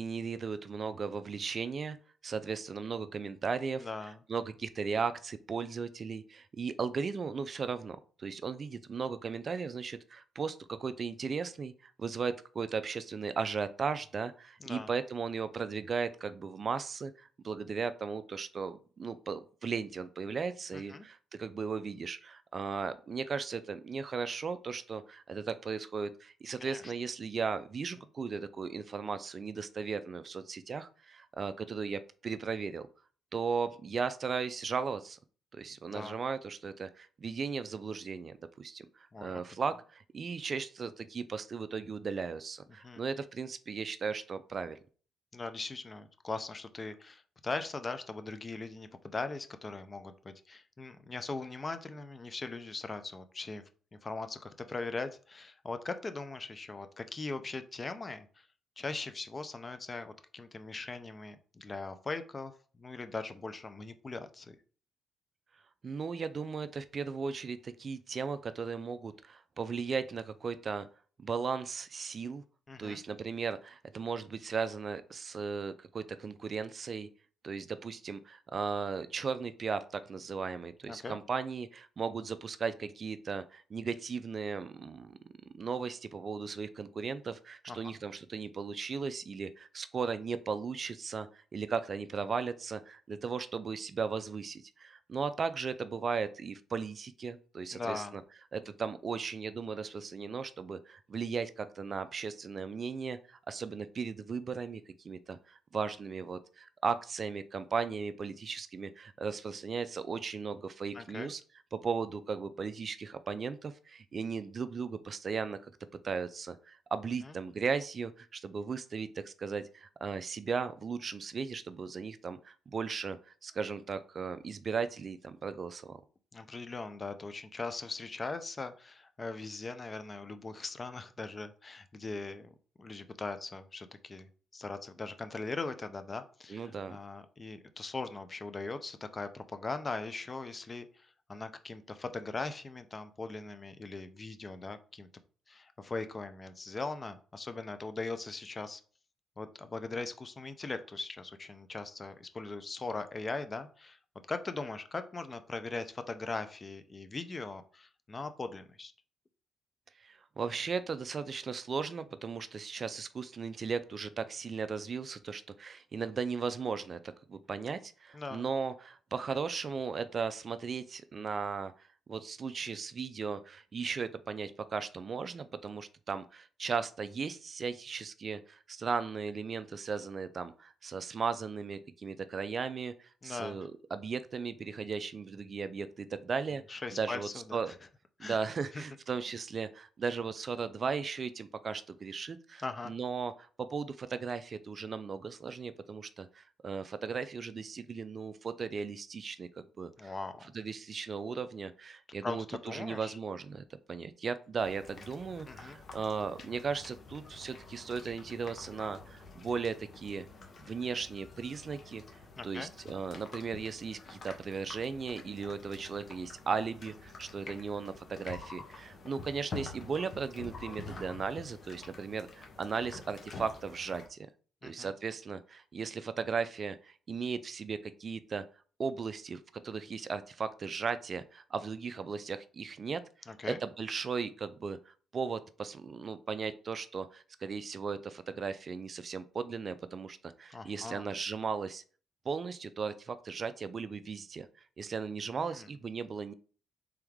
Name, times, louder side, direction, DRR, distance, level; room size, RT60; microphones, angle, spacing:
voice 1, 0.0-2.0 2.2-3.9 4.3-32.9 33.3-35.2 35.5-44.8 65.8-70.9 71.2-72.4 72.8-77.1 77.4-85.1 85.5-98.2 98.5-111.4 111.7-115.6 116.0-126.0 136.5-137.0 160.0-171.7 172.1-186.6 186.9-187.7 188.2-200.1 200.5-210.3 210.6-212.0 212.4-224.3 224.6-228.4 228.8-233.0 233.6-241.8 242.3-244.5 244.8-246.3, right 5 dB, 45° right, 13 dB, 0.3 m, -36 dB
voice 2, 3.8-4.2 14.6-14.9 20.7-21.0 26.6-26.9 35.9-36.2 39.1-39.4 42.8-43.0 45.3-53.6 54.0-58.4 58.8-62.5 62.8-64.6 72.7-73.0 80.9-81.2 87.7-87.9 97.7-98.2 110.9-111.3 117.2-117.3 126.3-145.1 145.5-148.8 149.4-154.0 154.3-158.9 168.1-168.5 183.2-183.6 186.7-187.6 188.2-188.4 188.7-188.8 192.6-192.9 200.0-200.4 202.2-203.2 205.5-205.8 212.4-212.7 224.6-224.9 233.3-233.6 240.5-241.1 245.3-245.7, left 3 dB, 30° left, 10 dB, 0.5 m, -40 dB
sound 1, 204.6-224.1, left 3 dB, 45° left, 0.9 m, -48 dB
3.5 x 3.3 x 3.5 m, 0.41 s
cardioid pair, 90°, 0 cm